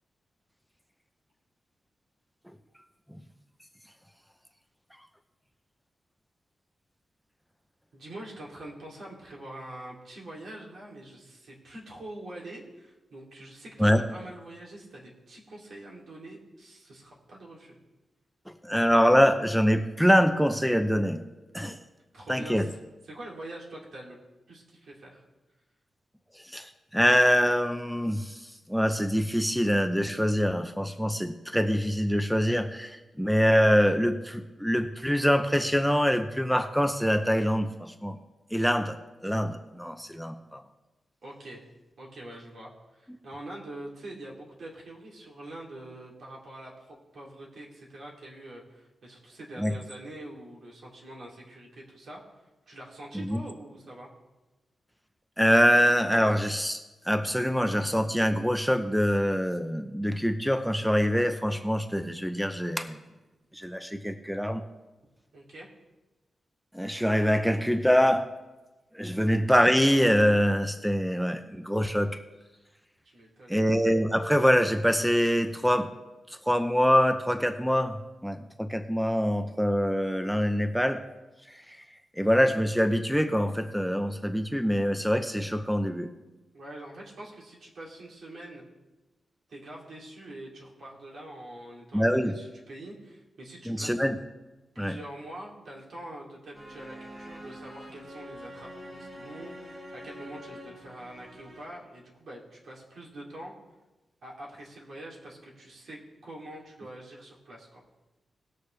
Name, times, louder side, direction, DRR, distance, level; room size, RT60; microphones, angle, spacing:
voice 1, 7.9-17.8 22.1-22.8 23.0-24.2 24.5-25.2 41.2-41.6 42.0-52.2 52.7-54.1 65.3-65.7 69.0-69.1 73.0-73.6 86.5-88.7 89.5-94.1 94.7-103.5 104.2-107.8, right 1 dB, 70° right, -3 dB, 2.6 m, -45 dB
voice 2, 18.6-21.2 21.5-21.8 22.3-22.7 26.4-38.2 38.5-39.0 39.2-40.6 49.6-49.7 53.1-53.4 55.4-56.8 57.1-63.0 63.5-64.6 66.7-68.3 68.9-72.2 73.5-76.0 76.5-81.0 81.7-81.8 82.2-86.1 91.9-92.3 93.7-94.2 94.8-95.0, equal, ahead, 8 dB, 0.6 m, -24 dB
sound 1, 96.5-102.0, equal, 35° right, 4.2 m, -45 dB
18.5 x 6.5 x 3.3 m, 1.1 s
cardioid pair, 90°, 0 cm